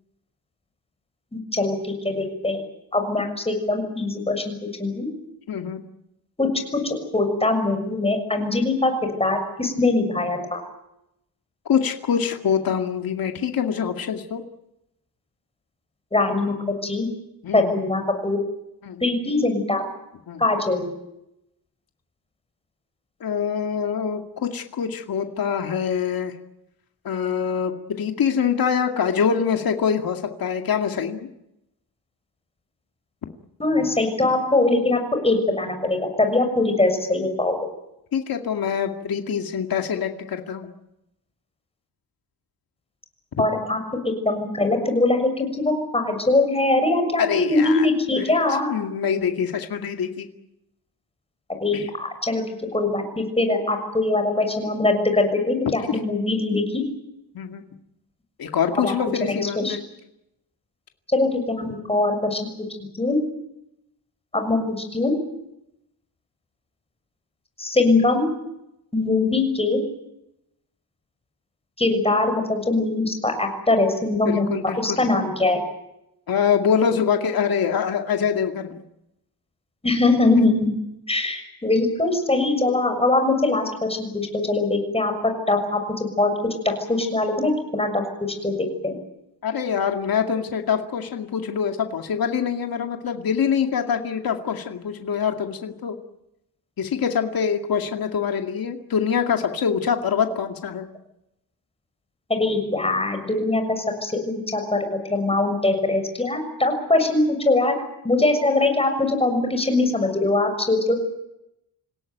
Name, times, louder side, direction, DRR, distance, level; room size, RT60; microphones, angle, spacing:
voice 1, 1.3-2.6 2.9-5.1 6.4-8.9 9.2-10.6 16.1-17.1 17.5-18.4 19.0-19.9 20.4-20.9 33.6-37.6 43.4-43.8 44.0-48.7 51.6-56.8 58.8-58.9 59.2-59.8 61.1-62.5 63.0-63.2 64.3-65.1 67.6-68.3 68.9-69.8 71.8-74.5 74.8-75.6 79.8-80.7 81.1-86.3 86.9-88.0 88.4-89.0 102.3-107.7 108.0-110.9, left 2 dB, 15° left, 6 dB, 6.6 m, -22 dB
voice 2, 5.5-5.8 11.7-14.4 17.4-17.8 18.8-19.1 20.3-20.4 23.2-26.3 27.0-31.3 38.1-40.7 47.2-47.9 48.7-50.3 51.7-51.9 55.9-56.0 57.3-57.6 58.4-59.8 74.1-75.0 76.3-78.8 89.4-96.0 96.8-100.8, left 7 dB, 60° left, 4 dB, 2.3 m, -24 dB
27.5 x 17.5 x 9.3 m, 0.86 s
wide cardioid pair, 140°, 39 cm